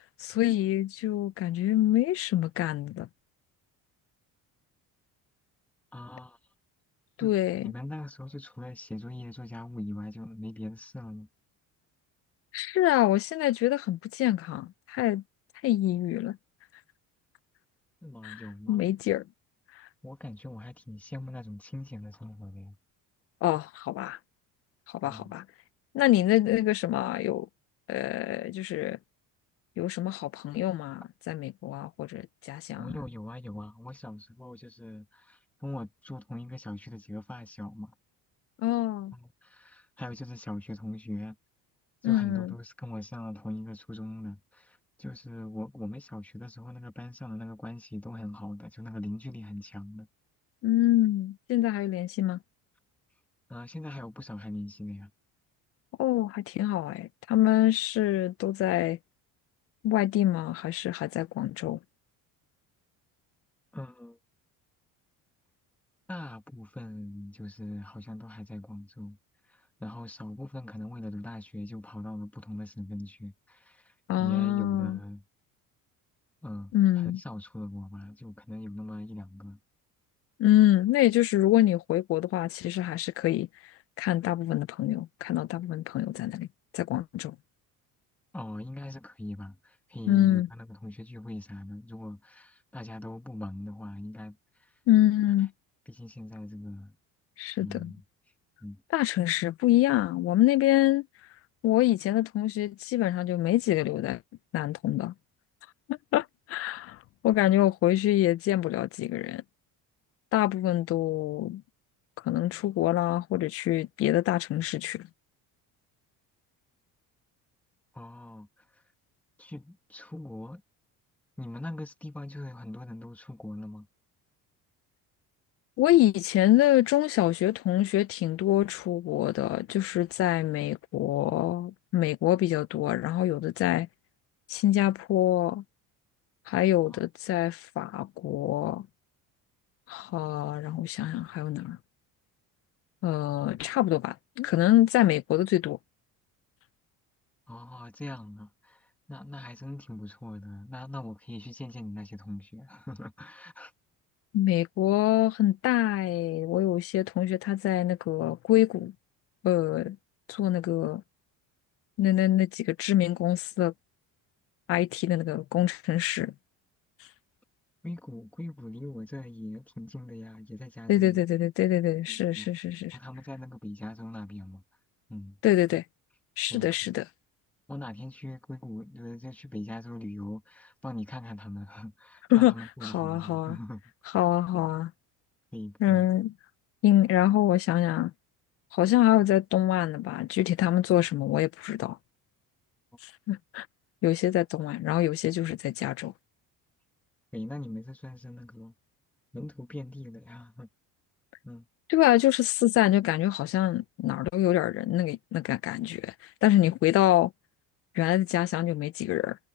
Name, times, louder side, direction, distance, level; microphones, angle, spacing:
voice 1, 0.2-3.1 7.2-7.7 12.5-15.2 15.6-16.4 18.2-18.4 18.7-19.2 23.4-24.2 25.0-25.4 25.9-27.5 27.9-29.0 29.8-32.9 38.6-39.1 42.0-42.5 50.6-52.4 56.0-59.0 59.8-61.8 74.1-75.0 76.7-77.2 80.4-83.5 84.0-86.5 86.7-87.4 90.1-90.5 94.9-95.5 97.4-97.9 98.9-101.1 101.6-104.2 104.5-105.1 105.9-107.0 107.2-109.4 110.3-111.6 112.2-115.1 125.8-133.9 134.5-135.6 136.5-138.9 139.9-141.8 143.0-145.8 154.3-158.9 159.4-160.0 160.3-161.0 162.0-163.7 164.7-166.3 170.9-173.0 175.4-175.8 176.4-177.0 182.3-182.5 182.8-183.6 184.1-184.9 185.8-186.3 186.8-188.1 188.7-192.0 193.0-193.7 194.0-196.1 201.9-206.1 206.4-207.3 208.0-209.4, left 14 dB, 40° left, 0.5 m, -25 dB
voice 2, 5.9-6.4 7.2-11.3 18.0-19.0 20.0-22.8 25.0-25.4 32.8-37.9 39.1-41.4 42.0-50.1 53.5-55.1 63.7-64.2 66.1-69.2 69.5-75.2 76.4-79.6 88.3-94.8 95.9-97.0 97.6-98.0 98.6-98.8 117.9-118.8 119.4-120.6 121.4-123.9 136.9-137.0 147.5-153.7 167.8-171.2 172.1-172.5 172.9-174.6 175.1-175.4 176.5-176.7 177.7-183.8 185.5-186.1 197.3-198.7 199.3-200.7 201.4-201.7, left 1 dB, 5° left, 1.8 m, -41 dB
cardioid pair, 155°, 35 cm